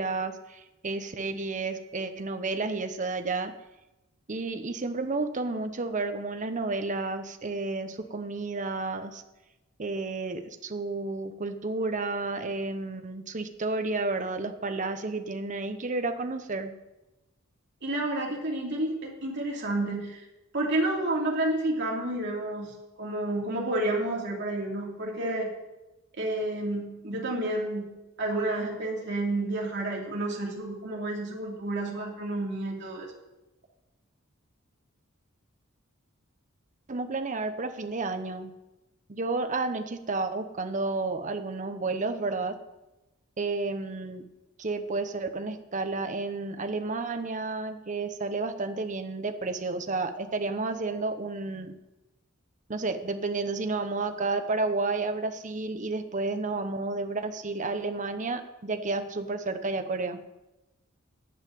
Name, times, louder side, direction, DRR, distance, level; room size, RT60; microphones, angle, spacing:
voice 1, 0.0-3.5 4.3-9.2 9.8-16.7 36.9-38.5 39.1-42.6 43.4-44.2 44.6-51.7 52.7-60.2, right 3 dB, 35° right, 8 dB, 0.8 m, -31 dB
voice 2, 17.8-20.2 20.5-25.5 26.1-27.9 28.2-33.1, right 1 dB, 60° right, -2 dB, 2.8 m, -30 dB
10.5 x 5.6 x 8.6 m, 1.0 s
head